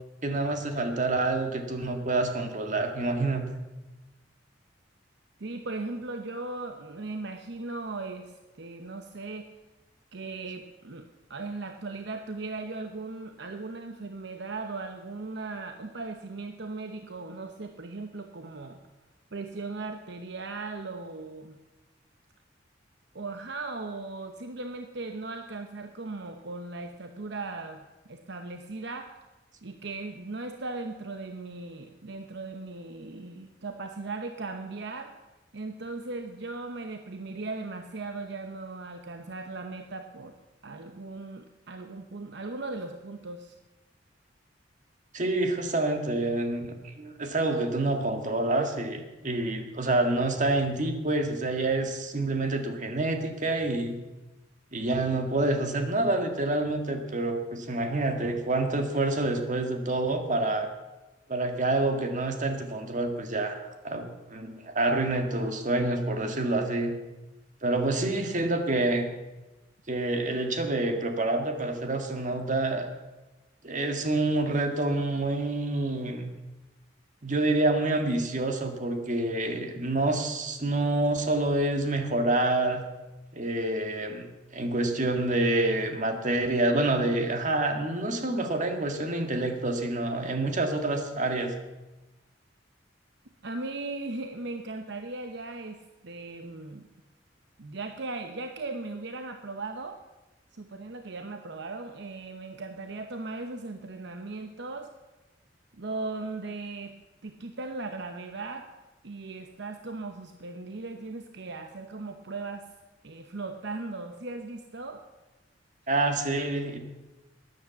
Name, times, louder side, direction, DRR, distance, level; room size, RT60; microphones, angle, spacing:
voice 1, 0.2-3.6 45.1-54.0 54.7-60.7 61.3-67.0 67.6-69.1 69.9-72.9 73.6-76.3 77.2-82.8 83.3-84.3 84.5-91.5 115.9-116.8, right 2 dB, 45° right, 5 dB, 1.7 m, -27 dB
voice 2, 5.4-9.5 10.1-18.8 19.3-21.6 23.1-27.8 28.1-29.1 29.6-35.1 35.5-40.3 40.6-43.5 93.4-96.9 97.6-100.0 100.5-104.9 105.7-106.9 107.2-108.7 109.0-112.7 113.0-115.0, right 3 dB, 65° right, 6 dB, 0.9 m, -38 dB
13.0 x 10.0 x 7.0 m, 1.1 s
head